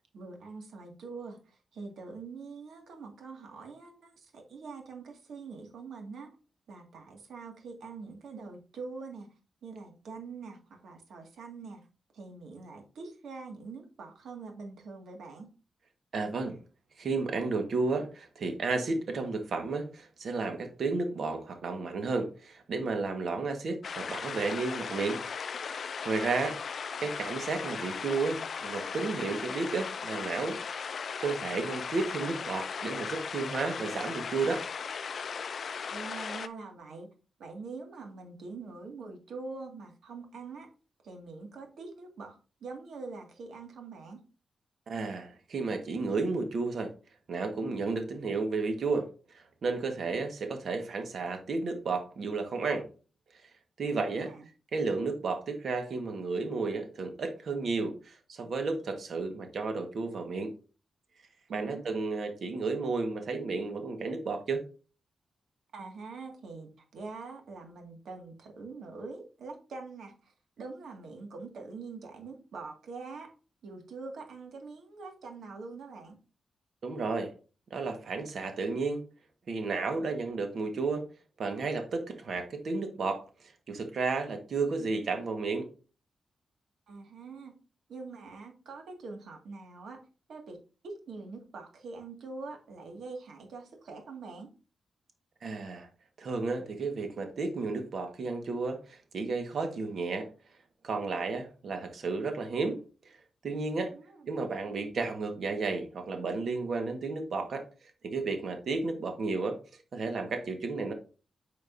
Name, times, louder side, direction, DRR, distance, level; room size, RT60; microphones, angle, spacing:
voice 1, 0.1-6.3 6.7-9.3 9.6-11.8 12.1-15.5 26.9-27.1 35.9-37.1 37.4-40.7 41.0-44.2 53.9-54.5 61.5-61.9 65.7-73.3 73.6-76.2 86.9-87.5 87.9-90.0 90.3-90.6 90.8-94.5 103.9-104.3, right 4 dB, 85° right, 3 dB, 2.0 m, -44 dB
voice 2, 16.1-16.6 17.0-25.2 25.6-30.9 31.2-34.6 44.9-46.9 47.3-49.1 49.3-52.8 53.8-54.3 54.7-60.5 61.5-64.6 76.8-77.3 77.7-79.0 79.5-81.0 81.4-83.2 83.7-85.7 95.4-95.9 96.2-100.3 100.8-102.8 103.4-103.9 104.3-107.6 108.0-109.6 109.9-110.9, right 3 dB, 55° right, 5 dB, 1.4 m, -32 dB
sound 1, 23.8-36.5, left 6 dB, 50° left, 0.4 m, -37 dB
8.9 x 5.2 x 2.6 m, 0.34 s
wide cardioid pair, 160°, 0 cm